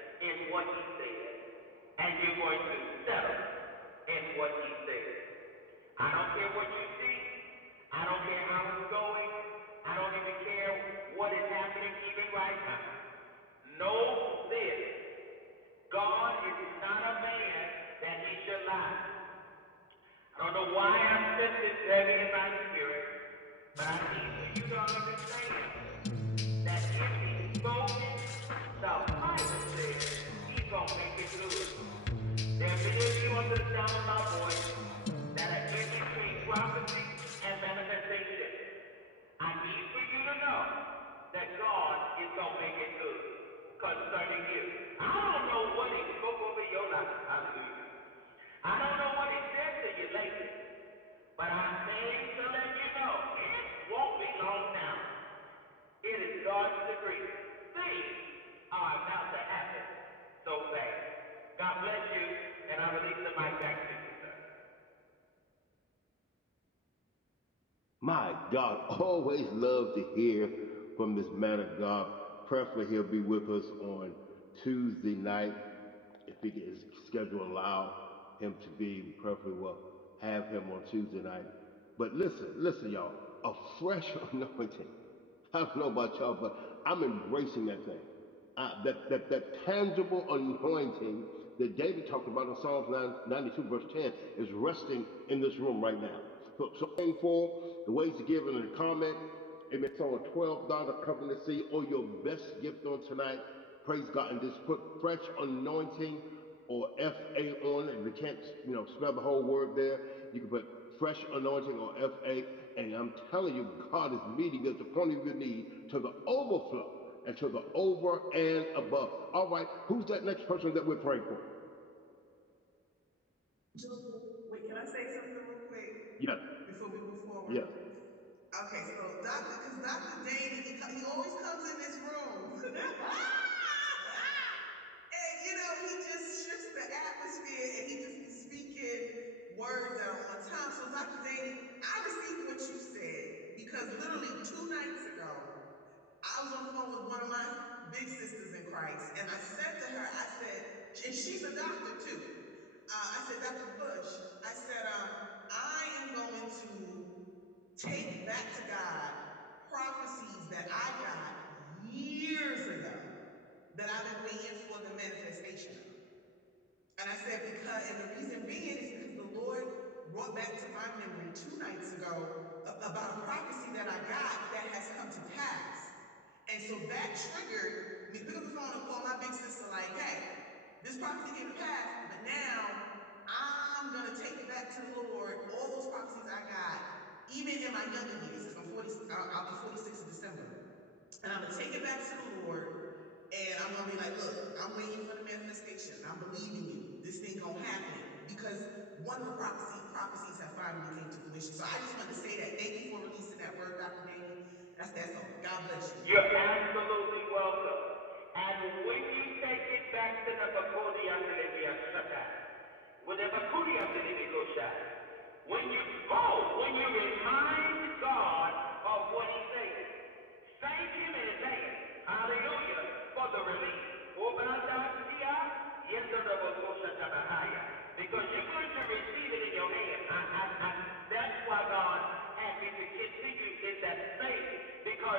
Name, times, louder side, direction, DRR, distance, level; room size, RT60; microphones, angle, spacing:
voice 1, 0.2-1.3 2.0-3.4 4.1-5.2 6.0-7.2 7.9-9.3 9.8-10.8 11.1-12.9 13.6-14.8 15.9-17.7 18.0-19.0 20.0-23.0 23.8-25.7 26.6-28.2 28.8-30.1 30.5-31.7 32.3-34.6 35.3-37.1 37.4-38.5 39.4-40.7 41.3-43.2 43.8-44.7 45.0-47.9 48.4-50.5 51.4-55.1 56.0-57.2 57.7-58.3 58.7-59.9 60.4-61.0 61.6-62.3 62.7-64.4 206.0-207.8 208.1-212.4 213.0-218.5 218.8-219.9 220.5-221.7 222.0-222.8 223.1-223.8 224.1-225.5 225.8-230.7 231.1-235.1, equal, 20° right, -1 dB, 5.1 m, -35 dB
sound 1, 23.8-37.5, left 2 dB, 80° left, 1.9 m, -38 dB
voice 2, 68.0-72.1 72.5-74.1 74.5-75.6 76.4-77.9 78.4-79.8 80.2-81.5 82.0-83.1 83.4-84.9 85.5-88.0 88.6-91.2 91.6-96.2 96.6-99.2 99.7-103.4 103.8-106.2 106.7-108.4 108.6-110.0 110.3-110.7 111.0-112.5 112.8-116.9 117.2-121.4 126.2-126.4 127.5-127.7, left 1 dB, 25° left, 5 dB, 0.8 m, -35 dB
voice 3, 123.7-124.2 124.4-125.9 126.8-127.6 128.5-134.6 135.1-139.1 139.5-141.5 141.8-145.5 146.2-147.5 147.8-150.6 150.9-152.3 152.9-155.2 155.5-157.0 157.8-159.1 159.6-163.1 163.7-165.8 167.0-169.7 170.0-172.3 172.6-175.7 176.5-177.7 178.1-180.2 180.8-182.8 183.3-186.8 187.3-190.6 191.2-192.7 193.3-198.6 198.9-206.0, equal, 55° right, -1 dB, 7.2 m, -41 dB
26.5 x 21.0 x 7.6 m, 2.7 s
head